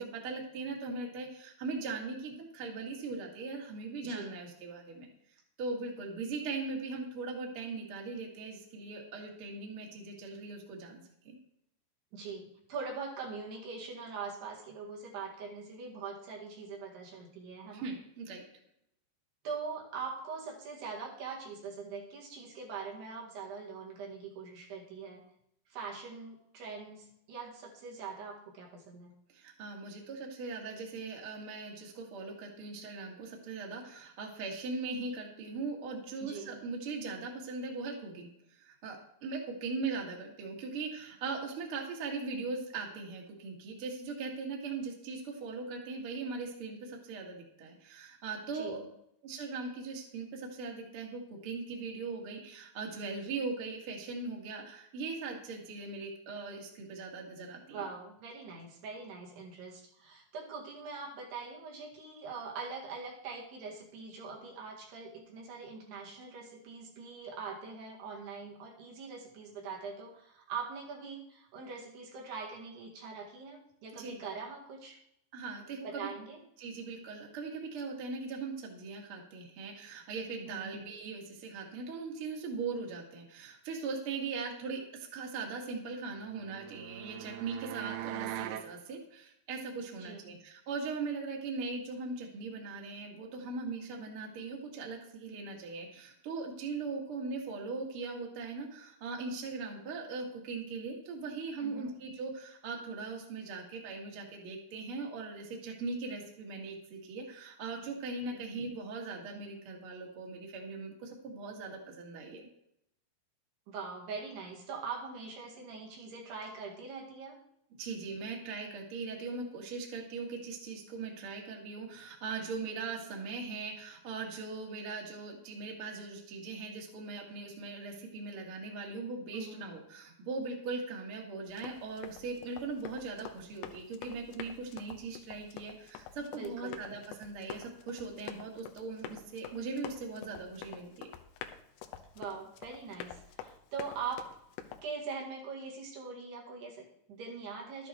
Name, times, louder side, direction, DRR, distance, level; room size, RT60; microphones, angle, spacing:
voice 1, 0.0-5.1 5.6-11.4 17.7-18.4 29.3-48.8 49.2-57.8 74.0-74.2 75.3-76.1 76.6-112.4 117.8-141.1, right 4 dB, 40° right, -1 dB, 2.3 m, -40 dB
voice 2, 4.0-4.4 12.1-17.9 19.4-25.2 25.7-29.1 36.2-36.6 48.5-48.8 57.7-75.0 75.8-76.4 80.5-80.7 90.0-90.3 101.6-102.0 108.3-108.4 113.7-117.4 129.3-129.6 136.3-136.8 142.2-144.3 144.8-147.9, right 5 dB, 65° right, -1 dB, 3.9 m, -42 dB
sound 1, 86.1-88.7, right 13 dB, 80° right, 2.8 m, -41 dB
Run, 131.5-144.8, left 9 dB, 85° left, 3.1 m, -48 dB
12.5 x 9.3 x 4.5 m, 0.75 s
omnidirectional pair, 5.3 m